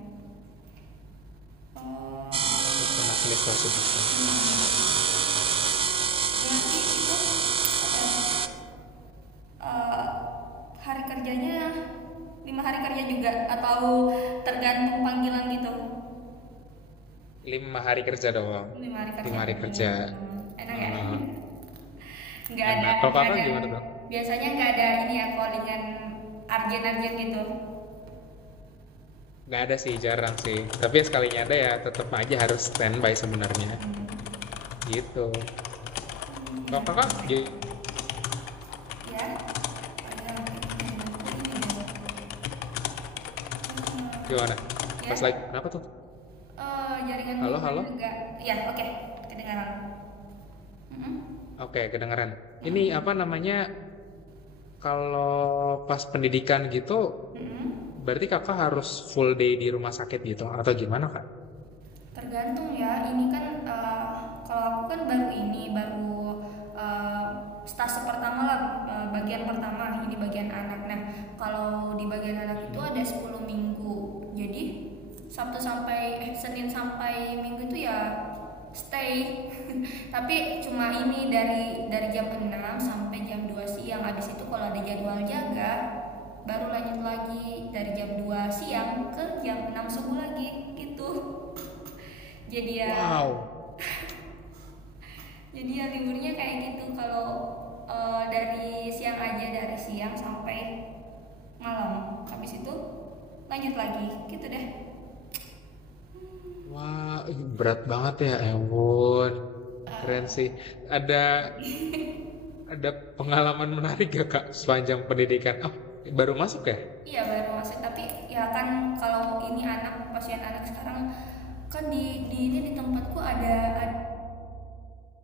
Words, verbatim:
Ito na-click ko sa dito. Nanti itu uh, hari kerjanya lima hari kerja juga atau tergantung panggilan gitu? Lima hari kerja doang. Lima hari kerja. Lima hari kerja. Enak ya? Uh, nggak ada. Kalau kakak gimana tuh? Biasanya nggak ada ini ya, callingan arjen-arjen gitu. Nggak ada sih, jarang sih. Tapi sekalinya ada ya tetap aja harus standby sebenarnya. Hmm. Gitu. Kalau kakak gitu? Ya. Gimana? Ya. Pas lagi, kenapa tuh? Uh, jaringan halo, halo? Enggak. Ya, oke. Okay. Kedengaran. Mm-hmm. Oke, okay, kedengaran. Mm-hmm. Ini apa namanya? Kalau pas pendidikan gitu, mm-hmm. berarti kakak harus full day di rumah sakit gitu atau gimana kak? Tergantung ya. Ini kan uh, kalau aku kan baru ini baru uh, stase pertama lah, uh, bagian pertama ini bagian anak. Nah kalau di bagian anak itu ada sepuluh minggu. Jadi Sabtu sampai eh, Senin sampai Minggu itu ya stay. Tapi cuma ini dari dari jam enam sampai jam dua siang. Habis itu kalau ada jadwal jaga baru lanjut lagi dari jam dua siang ke jam enam subuh lagi gitu. Jadi ya wow. Jadi ya liburnya kayak gitu. Kalau uh, dari siang aja, dari siang sampai malam. Habis itu lanjut lagi gitu deh. Wah, berat banget ya, ampun. Keren sih. Ada ada pengalaman menarik gak kak sepanjang pendidikan? Oh, baru masuk ya? Iya, baru masuk. Tapi ya kan kalau ini anak, pasien anak sekarang kan di di ini di tempatku ada, ada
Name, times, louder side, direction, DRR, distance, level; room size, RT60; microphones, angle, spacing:
voice 1, 1.7-2.9 4.1-4.6 6.4-7.2 7.8-8.2 9.6-10.1 10.8-11.9 12.4-15.8 18.7-21.3 22.0-23.6 24.1-26.2 26.5-27.6 33.7-34.1 36.3-37.1 39.0-39.4 40.0-41.8 43.7-44.3 45.0-45.2 46.6-48.9 49.3-49.8 50.9-51.2 52.6-52.8 57.3-57.7 62.1-66.5 66.7-67.3 67.8-74.7 75.3-78.2 78.7-85.9 86.4-91.2 91.6-91.7 92.0-93.3 93.8-94.1 94.6-94.7 95.0-97.4 97.9-100.7 101.6-102.8 103.5-104.7 106.1-106.6 109.9-110.2 111.5-112.1 117.1-121.4 121.7-123.9, right 2 dB, 75° right, 3 dB, 1.7 m, -30 dB
sound 1, 2.3-8.5, right 7 dB, 35° right, 0.6 m, -25 dB
voice 2, 2.8-5.0 6.6-6.7 17.4-18.7 19.2-20.1 20.7-21.2 22.6-23.8 29.5-33.8 34.8-35.5 36.7-37.6 44.3-44.6 45.1-45.8 47.4-47.9 51.6-52.4 52.6-53.7 54.8-57.1 58.0-61.2 72.7-72.9 92.9-93.4 106.7-109.4 110.0-111.5 112.7-115.7 116.0-116.8, left 7 dB, 35° left, 16 dB, 0.3 m, -27 dB
sound 2, 29.9-45.1, left 9 dB, 85° left, 0.6 m, -36 dB
16.0 x 9.8 x 3.3 m, 2.6 s
supercardioid pair, 75°, 16 cm